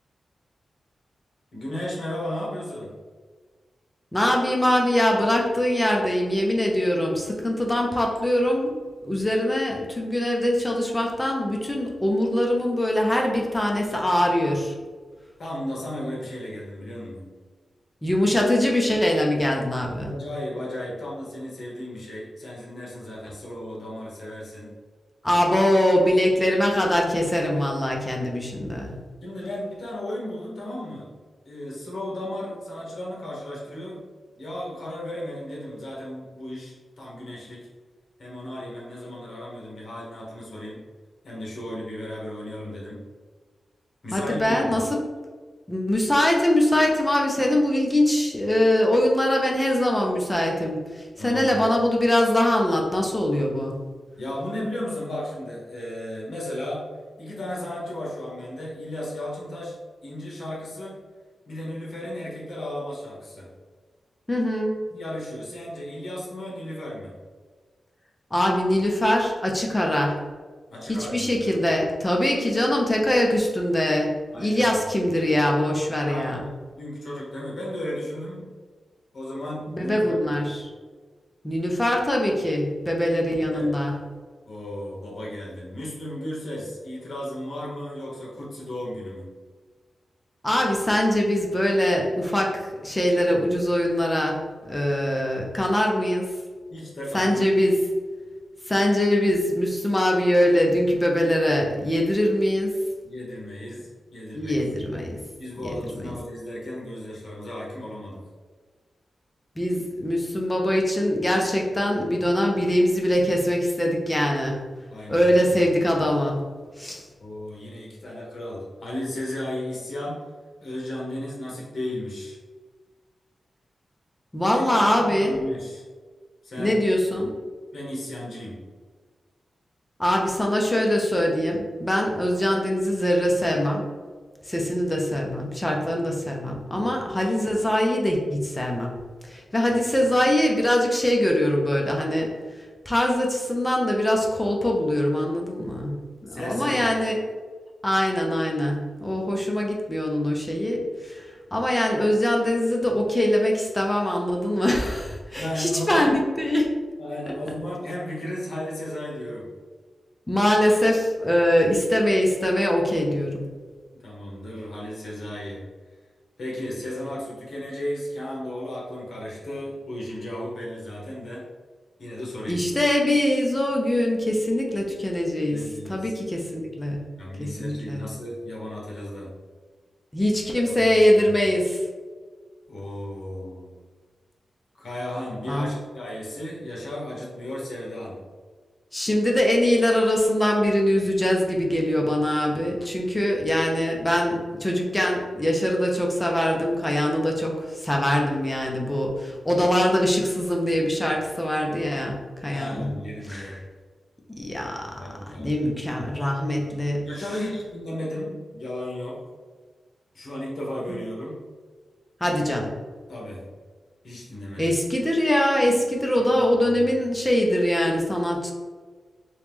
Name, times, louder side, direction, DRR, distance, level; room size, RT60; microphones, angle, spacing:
voice 1, 1.5-2.9 15.4-17.2 20.1-24.7 29.2-31.1 31.4-34.0 34.4-37.7 38.2-40.8 41.2-43.0 44.0-44.6 51.2-51.5 54.2-56.9 57.2-59.8 60.0-61.0 61.5-63.5 64.9-67.1 70.7-71.6 74.3-75.1 76.0-78.5 79.1-80.5 83.4-83.7 84.4-89.3 96.7-97.5 103.0-104.6 105.4-108.2 114.9-115.4 117.2-120.3 120.6-122.4 124.5-124.7 125.0-125.8 126.4-126.7 127.7-128.6 136.7-136.9 139.7-140.1 146.3-146.9 155.3-156.1 157.0-159.5 163.9-165.6 166.4-171.5 172.0-172.6 175.5-176.1 177.2-179.3 180.3-180.4 180.6-181.0 181.3-181.4 182.7-183.8 184.8-188.2 202.5-203.6 205.0-205.7 207.0-209.2 210.1-211.4 213.1-213.4 214.0-214.8 216.1-216.9, left 1 dB, 60° left, -4 dB, 1.2 m, -34 dB
voice 2, 4.1-8.8 9.0-14.8 18.0-20.1 25.2-28.9 44.1-44.9 45.7-53.8 64.3-64.8 68.3-70.2 70.9-76.5 79.7-80.6 81.4-84.0 90.4-96.3 97.1-97.8 98.7-102.8 104.3-105.2 105.6-105.8 106.0-106.1 109.6-114.6 115.1-116.4 116.8-117.0 124.3-125.3 126.6-127.3 130.0-133.8 134.5-138.9 139.2-142.3 142.9-147.2 147.8-156.7 160.3-163.5 172.5-175.6 175.9-177.1 177.4-178.0 180.1-181.8 185.5-185.8 188.9-203.0 203.3-203.6 204.4-204.9 205.4-207.1 210.9-211.0 212.2-212.7 214.6-218.5, left 1 dB, 15° left, 0 dB, 0.6 m, -23 dB
3.1 x 3.0 x 3.5 m, 1.5 s
wide cardioid pair, 110°, 0 cm